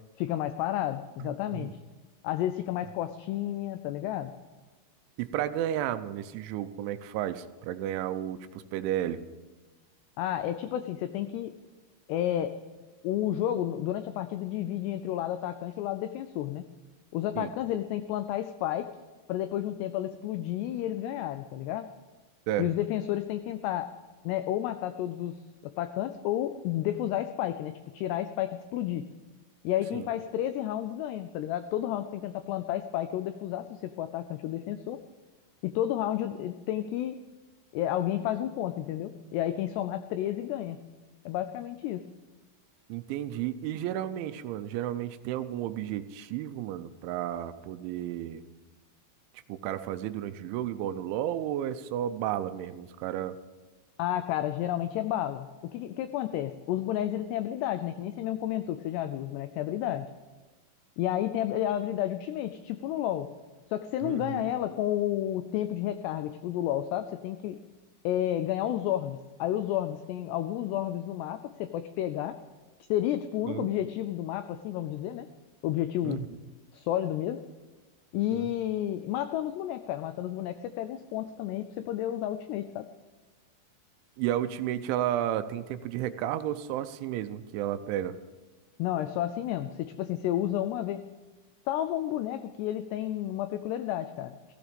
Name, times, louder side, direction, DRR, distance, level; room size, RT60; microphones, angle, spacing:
voice 1, 0.2-1.7 2.2-4.3 10.2-11.5 12.1-12.5 13.0-16.7 17.1-18.9 19.3-21.9 22.6-23.9 24.3-25.4 25.6-29.1 29.6-35.0 35.6-37.2 37.7-40.8 41.3-42.1 54.0-60.1 61.0-63.3 63.7-67.6 68.0-72.4 72.9-75.3 75.6-76.2 76.7-77.4 78.1-82.9 88.8-91.0 91.7-94.5, left 12 dB, 90° left, 10 dB, 2.4 m, -31 dB
voice 2, 5.2-9.2 17.4-17.5 22.5-22.7 29.9-30.1 42.9-48.4 49.5-53.3 64.0-64.5 73.5-73.7 76.0-76.3 78.3-78.5 84.2-88.2, right 11 dB, 80° right, 11 dB, 3.0 m, -32 dB
16.0 x 15.5 x 5.2 m, 1.2 s
omnidirectional pair, 5.5 m